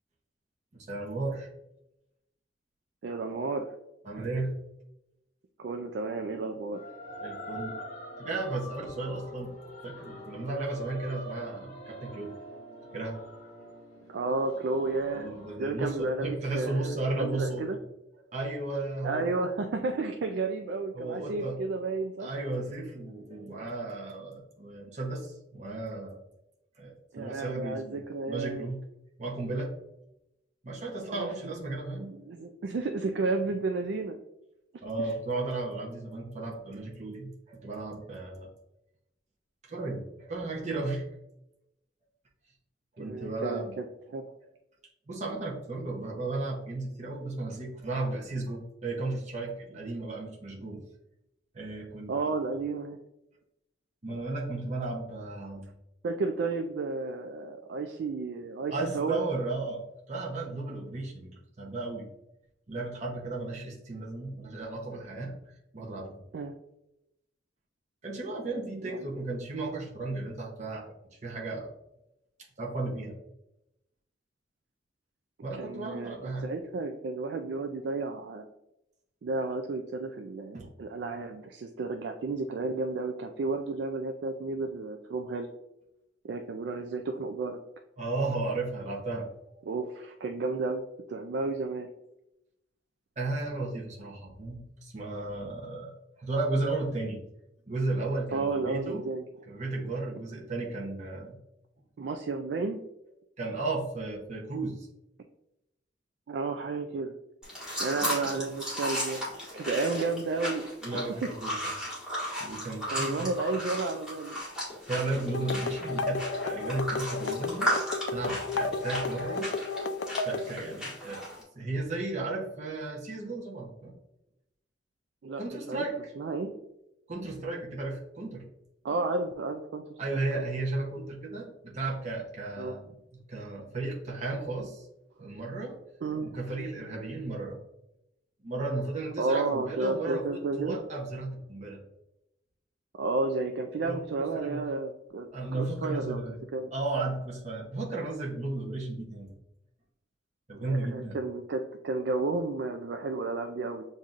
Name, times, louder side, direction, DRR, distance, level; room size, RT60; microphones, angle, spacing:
voice 1, 0.7-1.5 4.0-4.5 7.2-7.7 8.2-9.5 9.8-12.3 12.9-13.2 15.1-17.7 18.3-19.3 20.9-21.6 22.2-26.2 26.8-28.8 29.2-29.7 30.6-32.2 34.8-38.5 39.6-41.1 42.9-43.8 45.1-50.8 51.5-52.1 54.0-55.7 58.7-59.8 60.1-62.1 62.7-65.3 65.7-66.2 68.0-70.9 71.2-71.7 72.6-73.1 75.4-76.5 80.5-80.7 88.0-89.3 93.2-97.2 97.7-99.0 99.5-101.4 103.4-104.9 108.0-108.1 110.8-111.7 112.4-113.3 114.9-117.7 118.1-119.5 120.2-123.9 125.4-125.9 127.1-128.4 130.0-132.9 133.3-134.9 135.2-135.8 136.2-137.6 138.4-141.8 143.9-144.6 145.3-146.4 146.7-149.4 150.5-151.2, right 2 dB, 40° right, -3 dB, 0.8 m, -34 dB
voice 2, 3.0-3.7 5.6-6.8 14.1-15.3 15.6-17.8 19.0-22.3 27.1-28.7 31.1-31.3 32.1-34.2 43.0-44.2 52.1-53.0 56.0-59.2 60.7-60.8 66.3-66.5 68.8-69.1 75.5-78.5 79.2-85.5 86.2-87.6 89.7-90.8 91.1-91.9 98.3-99.2 102.0-102.8 106.3-107.1 107.8-109.2 109.5-110.7 111.2-111.3 112.9-114.4 125.2-125.8 126.2-126.5 128.8-130.4 132.6-132.7 136.0-136.3 139.2-140.8 142.9-146.2 146.5-146.7 150.5-153.8, right 3 dB, 65° right, 5 dB, 0.3 m, -32 dB
sound 1, 6.7-15.5, equal, 40° left, 1.0 m, -44 dB
sound 2, 107.4-121.4, equal, 5° right, 1.6 m, -35 dB
sound 3, 115.3-120.5, left 3 dB, 75° left, 0.3 m, -32 dB
7.3 x 2.7 x 2.4 m, 0.86 s
head